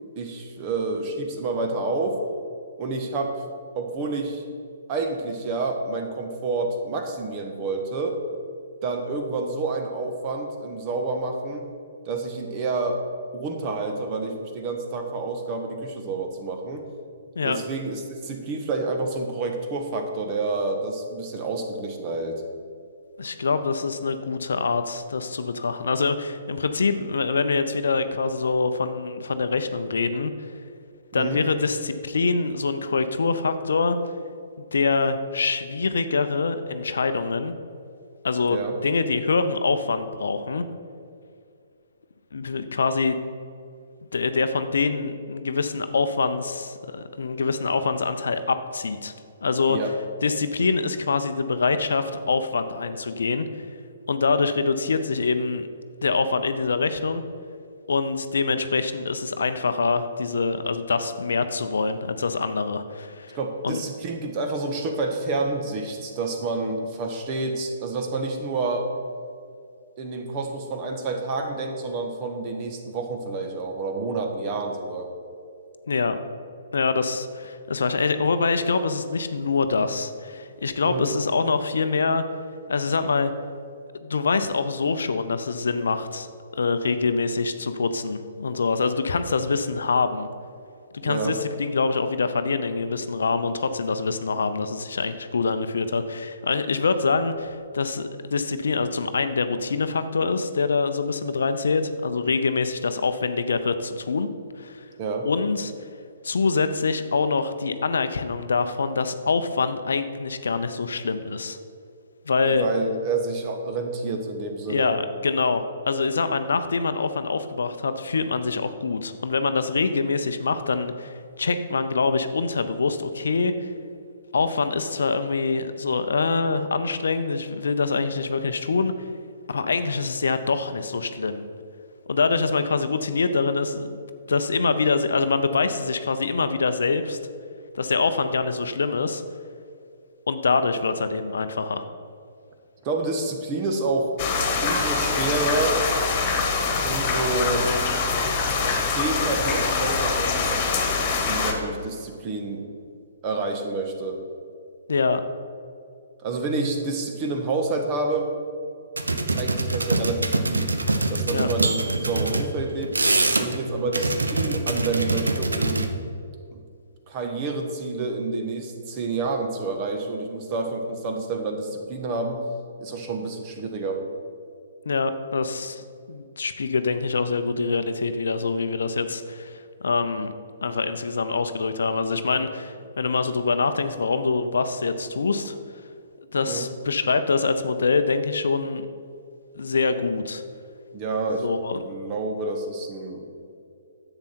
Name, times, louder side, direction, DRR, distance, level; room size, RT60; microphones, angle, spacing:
voice 1, 0.2-2.2 2.8-3.4 3.7-4.4 4.9-8.2 8.8-11.6 12.0-13.0 13.3-16.8 17.4-22.4 31.1-31.4 38.5-38.8 49.7-49.9 63.3-68.9 70.0-75.1 80.8-81.1 91.0-91.4 105.0-105.3 112.6-114.9 142.8-144.1 144.6-145.8 146.8-147.7 148.7-150.9 151.3-152.7 153.2-154.2 156.2-158.3 159.3-160.7 161.1-162.9 163.4-165.9 166.5-166.6 167.1-172.4 172.8-174.0 186.5-186.7 190.9-191.4 191.8-193.3, right 3 dB, 30° right, 4 dB, 1.4 m, -28 dB
voice 2, 23.2-30.3 31.1-34.0 34.6-37.5 38.2-40.7 42.3-43.2 44.1-49.1 49.4-49.8 50.2-53.5 54.1-55.7 56.0-57.2 57.9-63.4 63.6-63.8 75.9-76.2 76.7-82.2 82.7-83.3 84.0-86.3 86.5-90.3 91.0-104.3 104.6-104.8 105.2-105.7 106.2-111.6 112.3-112.7 114.7-123.7 124.3-128.9 129.5-131.5 132.1-134.0 134.3-137.2 137.7-139.2 140.3-141.8 154.9-155.2 161.3-161.5 174.9-180.3 180.6-185.6 186.3-188.9 189.6-190.4 191.4-191.8, left 4 dB, 65° left, 10 dB, 0.6 m, -25 dB
sound 1, 144.2-151.5, left 4 dB, 35° left, 1.6 m, -24 dB
sound 2, 159.0-162.5 162.8-163.6 163.9-165.9, right 2 dB, 80° right, 0.8 m, -24 dB
10.5 x 7.9 x 4.4 m, 2.4 s
figure-of-eight pair, 125°, 0 cm